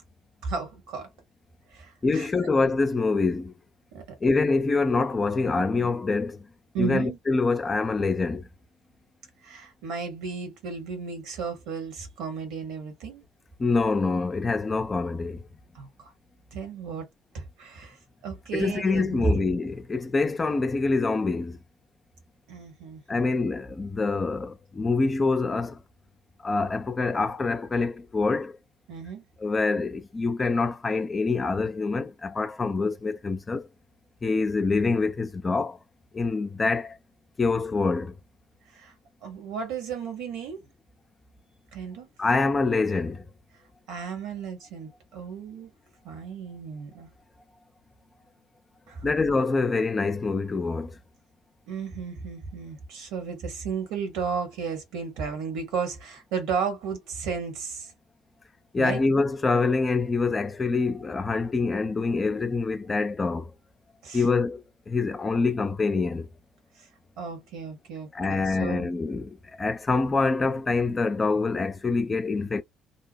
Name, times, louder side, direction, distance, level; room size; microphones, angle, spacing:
voice 1, 0.4-1.1 1.7-2.3 3.9-4.2 6.7-7.2 9.4-13.2 15.7-16.1 16.5-17.1 17.3-19.4 22.5-23.3 28.9-29.2 38.7-38.9 39.2-40.7 41.7-42.1 43.9-45.7 46.0-47.1 48.9-49.1 51.7-57.9 58.8-59.0 64.0-64.3 66.8-66.9 67.2-68.9, right 5 dB, 65° right, 1.3 m, -33 dB
voice 2, 2.0-3.5 4.2-6.5 6.8-8.5 13.6-15.4 18.5-21.6 23.1-25.8 26.4-28.6 29.4-33.7 34.2-35.8 36.1-37.0 37.4-38.2 42.2-43.2 49.0-51.0 58.7-63.5 64.1-66.3 68.1-72.6, left 3 dB, 30° left, 0.5 m, -25 dB
2.8 x 2.1 x 2.8 m
figure-of-eight pair, 50°, 0 cm